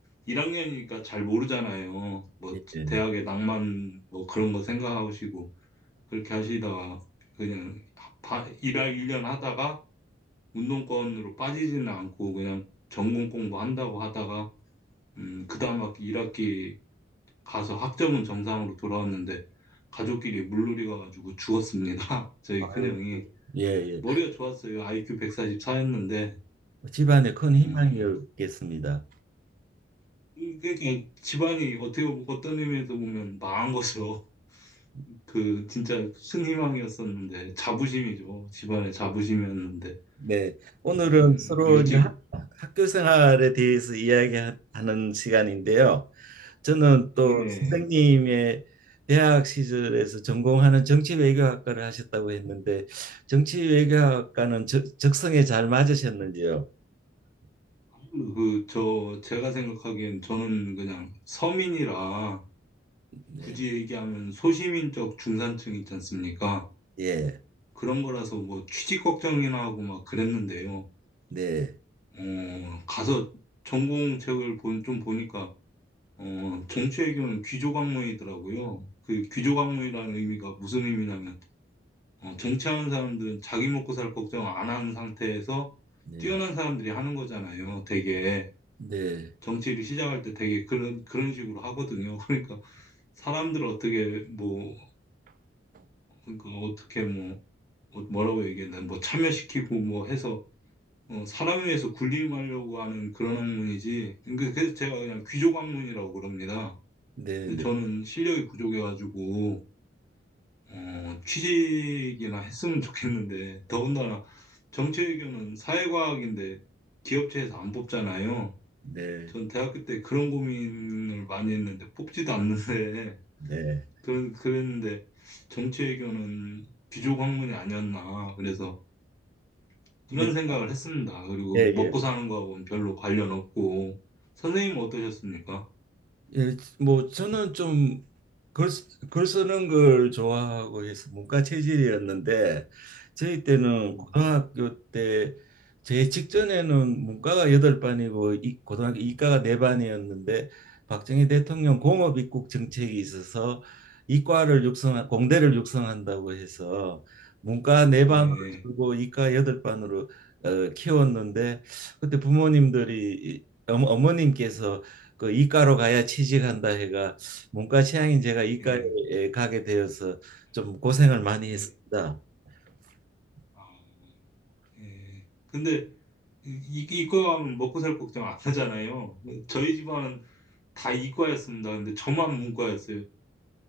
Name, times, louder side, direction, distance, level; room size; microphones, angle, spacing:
voice 1, 0.3-2.6 2.9-5.5 6.1-7.0 7.4-9.8 10.5-12.6 12.9-14.4 15.2-16.7 17.5-19.4 19.9-23.2 24.0-26.3 27.5-28.0 30.4-34.2 34.6-34.7 35.1-39.9 41.0-41.2 41.6-42.0 47.2-47.8 58.0-62.4 63.4-66.7 67.7-70.8 72.1-73.3 73.6-75.5 76.2-81.3 82.2-85.7 86.2-88.4 89.4-92.9 93.2-94.7 96.3-97.3 97.9-100.4 101.1-106.7 107.5-109.6 110.7-114.4 114.7-116.6 117.0-118.5 119.3-123.1 124.0-125.0 125.2-126.6 126.9-128.7 130.1-133.9 134.4-135.6 143.9-144.0 158.1-158.6 168.6-168.9 171.6-171.7 173.6-173.8 174.8-175.2 175.5-175.9 176.4-180.2 180.8-183.0, equal, 15° left, 1.0 m, -30 dB
voice 2, 22.7-23.2 23.5-24.0 26.9-29.0 35.0-35.1 40.2-40.5 40.8-48.6 49.1-56.7 63.3-63.6 67.0-67.4 71.3-71.7 86.1-86.3 88.8-89.3 107.2-107.6 118.9-119.3 123.4-123.8 130.1-130.3 131.5-131.9 136.3-138.0 138.6-138.8 139.1-145.3 145.9-150.5 150.9-153.8 154.1-157.0 157.4-160.1 160.4-163.4 163.7-170.2 170.5-171.7 171.9-172.2, right 4 dB, 45° right, 0.3 m, -23 dB
4.5 x 2.7 x 2.4 m
head